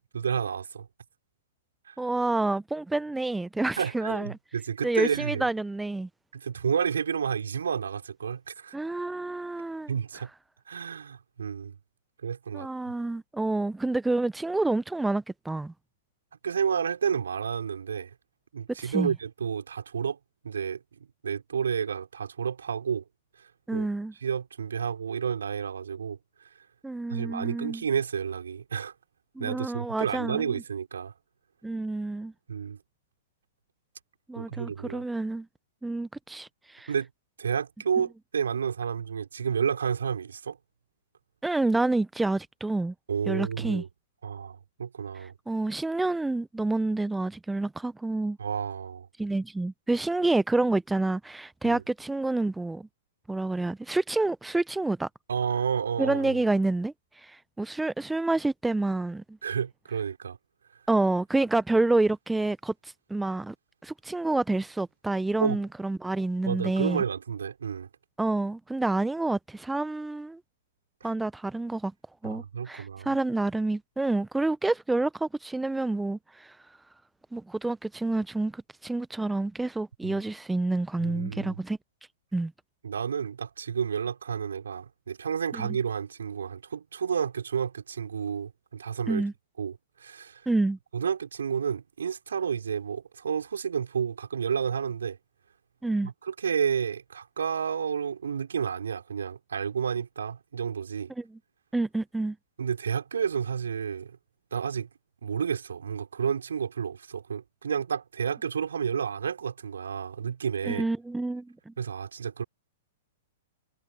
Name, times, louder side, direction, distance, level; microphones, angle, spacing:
voice 1, 0.1-0.9 1.9-2.0 3.8-5.4 6.3-8.7 9.9-10.3 10.7-11.8 12.2-12.7 16.4-18.1 18.5-20.2 20.4-20.8 21.2-23.0 23.7-23.9 24.2-26.2 27.1-28.9 29.4-31.1 32.5-32.8 34.4-35.0 36.9-37.1 37.4-40.6 43.1-43.9 44.2-45.3 48.4-49.1 51.6-51.8 55.3-56.4 59.4-60.4 65.4-65.6 66.5-67.9 72.2-73.1 80.0-80.2 81.0-81.6 82.8-89.2 89.6-90.4 90.9-95.2 96.0-101.1 102.6-104.2 104.5-104.9 105.2-110.8 111.8-112.4, right 7 dB, 70° right, 3.8 m, -30 dB
voice 2, 2.0-4.3 4.8-6.1 8.7-9.9 12.5-15.7 18.8-19.1 23.7-24.1 26.8-27.8 29.4-30.6 31.6-32.3 34.3-35.5 35.8-36.9 41.4-42.9 43.3-43.8 45.5-48.4 49.2-52.9 53.3-55.1 56.0-59.4 60.9-63.5 63.8-67.0 68.2-70.4 71.0-71.9 72.2-76.6 77.3-81.8 82.3-82.5 85.5-85.7 89.1-89.3 90.5-90.8 95.8-96.1 101.2-101.3 101.7-102.4 110.6-111.7, right 2 dB, 5° right, 0.9 m, -28 dB
figure-of-eight pair, 105°, 0 cm